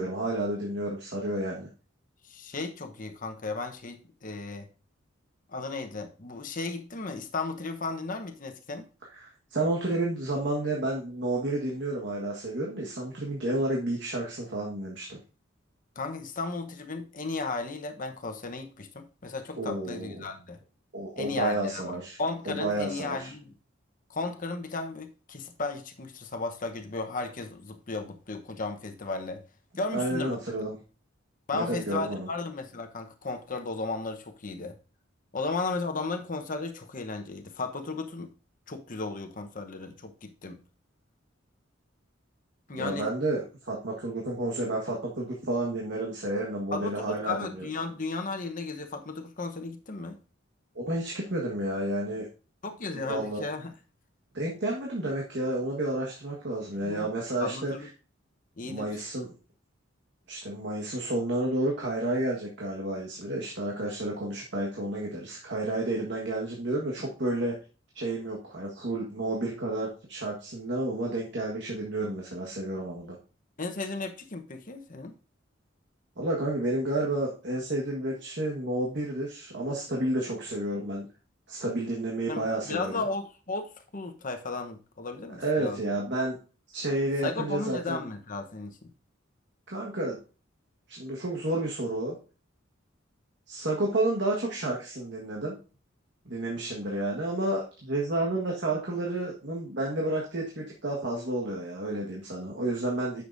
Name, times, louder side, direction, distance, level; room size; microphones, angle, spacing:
voice 1, 0.0-1.7 9.1-15.2 19.5-20.2 20.9-22.2 22.4-23.3 29.9-30.8 31.5-32.3 42.7-47.7 50.7-52.3 52.9-53.4 54.3-57.7 58.6-59.3 60.3-67.5 67.9-73.2 76.2-81.0 81.5-83.0 85.4-86.4 86.7-88.0 89.7-90.2 90.9-92.2 93.5-95.5 96.2-103.2, right 1 dB, 60° right, 1.6 m, -31 dB
voice 2, 2.2-4.7 5.5-8.9 15.9-20.6 21.2-23.5 24.1-29.4 29.8-30.4 31.5-34.8 35.3-38.3 38.7-40.6 42.7-43.1 46.7-50.2 52.6-53.7 56.7-57.1 57.4-57.9 58.6-59.0 73.6-75.2 82.3-85.9 87.2-88.9, left 3 dB, 45° left, 1.0 m, -35 dB
9.9 x 6.8 x 2.7 m
head